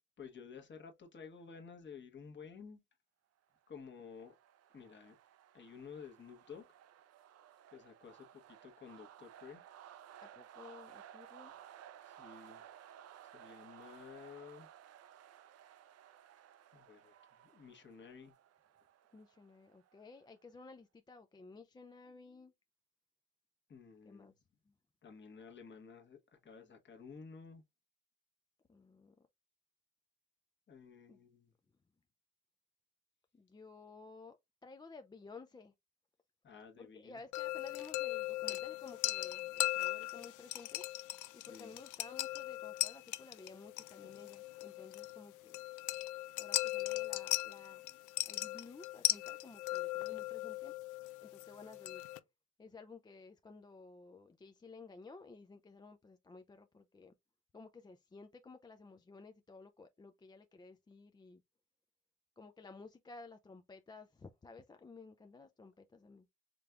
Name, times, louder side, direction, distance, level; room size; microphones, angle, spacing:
voice 1, 0.2-2.8 3.7-4.3 4.7-5.2 5.5-6.6 7.7-9.6 12.0-12.6 13.3-14.7 16.7-17.1 17.4-18.3 22.3-22.5 23.7-24.3 25.0-27.6 30.7-31.5 36.4-37.2 41.5-41.8, left 6 dB, 40° left, 1.1 m, -53 dB
sound 1, 3.7-20.3, right 10 dB, 55° right, 0.5 m, -58 dB
voice 2, 10.2-11.5 19.1-22.5 24.0-24.3 24.7-24.8 28.7-29.3 31.1-31.2 33.3-34.4 34.6-35.7 36.8-40.9 41.3-45.6 46.4-48.0 48.2-50.7 51.2-52.0 52.6-57.1 57.5-61.4 62.4-66.3, left 4 dB, 15° left, 0.3 m, -55 dB
sound 2, 37.3-52.2, left 17 dB, 85° left, 0.4 m, -39 dB
5.1 x 3.3 x 2.3 m
cardioid pair, 90°, 30 cm